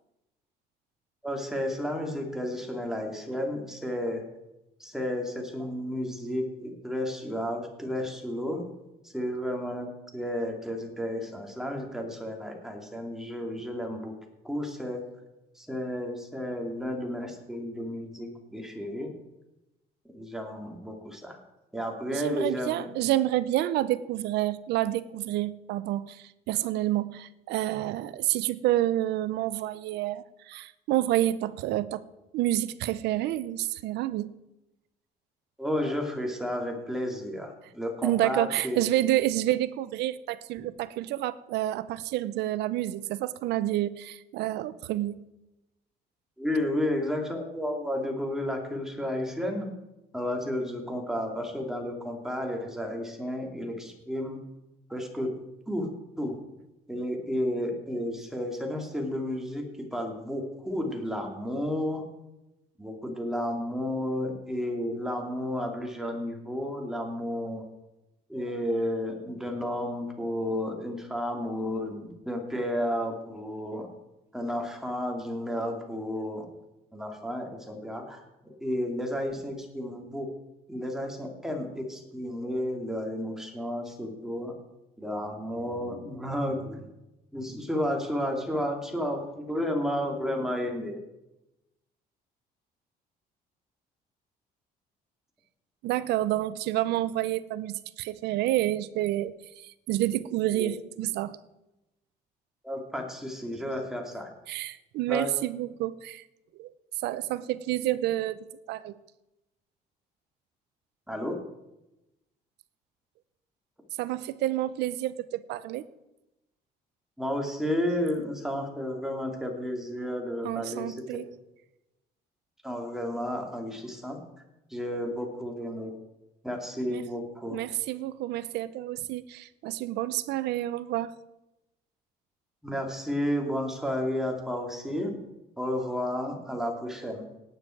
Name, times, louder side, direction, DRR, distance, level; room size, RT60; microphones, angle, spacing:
voice 1, 1.2-4.2 4.8-8.6 9.0-14.1 14.4-15.0 15.5-19.1 20.1-21.4 21.7-22.8 35.6-38.8 46.4-49.7 50.1-54.4 54.9-55.3 55.7-55.9 56.2-56.4 56.9-62.0 62.8-67.6 68.3-73.9 74.3-76.5 76.9-80.3 80.7-84.5 85.0-86.9 87.3-91.0 100.5-100.7 102.6-104.3 105.1-105.3 111.1-111.4 117.2-121.0 122.6-124.2 124.7-125.9 126.4-127.6 132.6-135.1 135.6-137.2, left 1 dB, 5° right, 1 dB, 2.8 m, -32 dB
voice 2, 22.1-32.0 32.3-34.3 38.0-45.2 95.8-101.4 104.5-106.2 106.6-106.7 107.0-108.4 108.7-108.9 114.0-115.8 120.4-121.2 126.9-127.0 127.5-131.1, right 14 dB, 80° right, 17 dB, 0.7 m, -29 dB
18.0 x 9.2 x 4.6 m, 0.95 s
cardioid pair, 110°, 17 cm